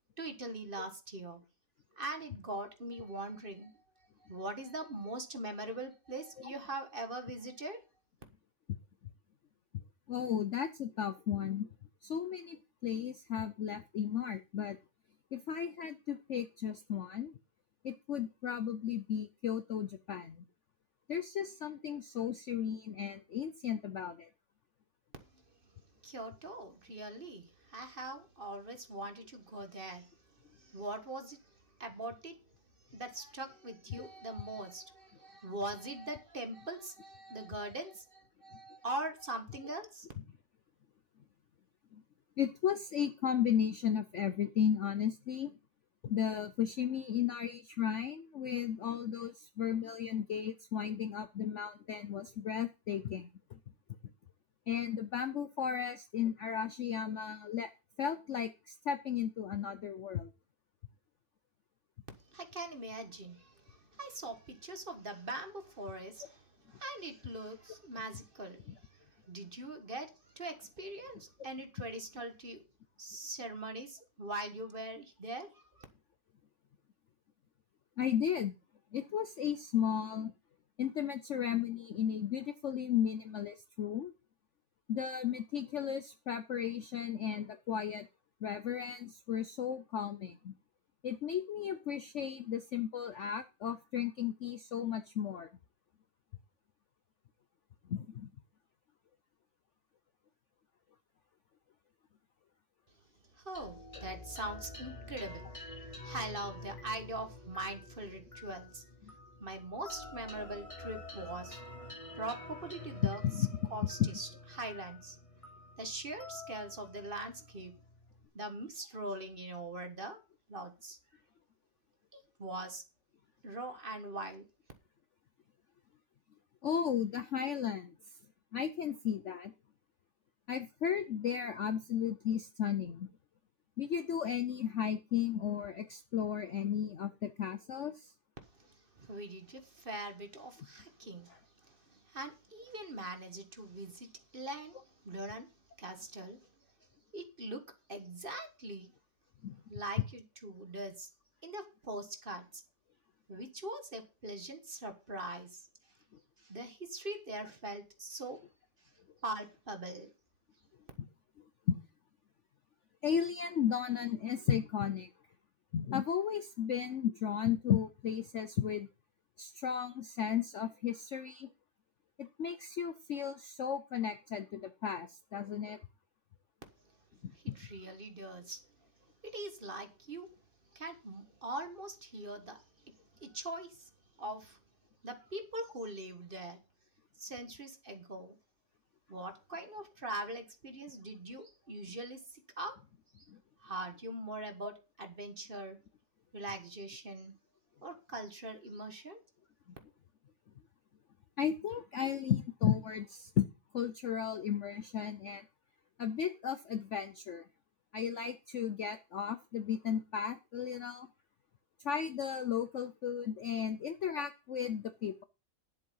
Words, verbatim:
to Italy last year, and it got me wondering, what is the most memorable place you have ever visited? Oh, that's a tough one. So many plays have left a mark, but if I had to pick just one, it would probably be Kyoto, Japan. There's just something so serene and ancient about it. Kyoto, really? I have always wanted to go there. What was it about it that stuck with you the most? Was it the temples, the gardens, or something else? It was a combination of everything, honestly. The Fushimi Inari Shrine, with all those vermilion gates winding up the mountain, was breathtaking. And the bamboo forest in Arashiyama le- felt like stepping into another world. I can imagine. I saw pictures of the bamboo forest and it looks magical. Did you get to experience any traditional tea ceremonies while you were there? I did. It was a small, intimate ceremony in a beautifully minimalist room. The meticulous preparation and the quiet reverence were so calming. It made me appreciate the simple act of drinking tea so much more. Oh, that sounds incredible. I love the idea of mindful rituals. My most memorable trip was probably to the Scottish Highlands. The sheer scales of the landscape, the mist rolling in over the clouds, was raw and wild. Oh, the Highlands. I can see that. I've heard they're absolutely stunning. Did you do any hiking or explore any of the castles? We did a fair bit of hiking and even managed to visit Langdon Castle. It looked exactly like it too does in the postcards, which was a pleasant surprise. The history there felt so palpable. Alien Donan is iconic. I've always been drawn to places with strong sense of history. It makes you feel so connected to the past, doesn't it? It really does. It is like you can m- almost hear the i- choice of the people who lived there centuries ago. What kind of travel experience did you usually seek out? Are you more about adventure, relaxation, or cultural immersion? I think I lean towards cultural immersion and a bit of adventure. I like to get off the beaten path a little, try the local food, and interact with the people.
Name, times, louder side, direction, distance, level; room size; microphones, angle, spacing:
voice 1, 0.2-1.4 2.0-3.7 4.3-7.8 26.0-30.1 30.6-31.4 31.8-32.3 32.9-40.1 62.3-68.6 69.3-70.1 70.4-72.6 73.0-75.6 103.4-105.5 106.0-108.8 109.4-111.6 112.2-113.2 113.7-115.2 115.8-117.7 118.3-120.2 120.5-121.0 122.1-122.8 123.4-124.4 138.6-141.3 141.7-145.5 145.8-146.4 147.1-147.6 147.9-148.9 149.7-151.1 151.4-152.6 153.3-155.6 156.4-158.4 159.2-160.1 177.4-178.6 179.2-180.3 180.7-182.6 183.2-183.8 184.2-184.6 185.0-186.6 187.2-188.4 189.1-192.7 193.2-193.3 193.6-195.8 196.3-197.3 197.8-199.2, right 1 dB, 35° right, 1.5 m, -42 dB
voice 2, 10.1-11.7 12.0-12.6 12.8-14.8 15.3-17.3 17.8-20.4 21.1-24.3 33.9-34.0 41.9-42.0 42.4-45.5 46.0-53.6 54.7-57.7 58.0-60.3 68.7-68.8 78.0-78.6 78.9-80.3 80.8-84.1 84.9-88.1 88.4-90.5 91.0-95.5 97.9-98.3 113.0-113.5 114.0-114.1 126.6-127.9 128.5-129.5 130.5-133.1 133.8-138.1 141.3-141.4 149.4-149.6 161.0-161.1 161.7-161.8 163.0-165.1 165.7-168.9 169.4-171.5 172.2-175.8 177.2-177.6 193.3-193.4 201.4-203.5 203.7-205.4 206.0-207.4 207.9-211.1 211.8-215.2, left 9 dB, 60° left, 0.8 m, -34 dB
sound 1, 103.5-118.2, left 2 dB, 20° left, 2.2 m, -49 dB
11.0 x 7.7 x 5.5 m
omnidirectional pair, 1.9 m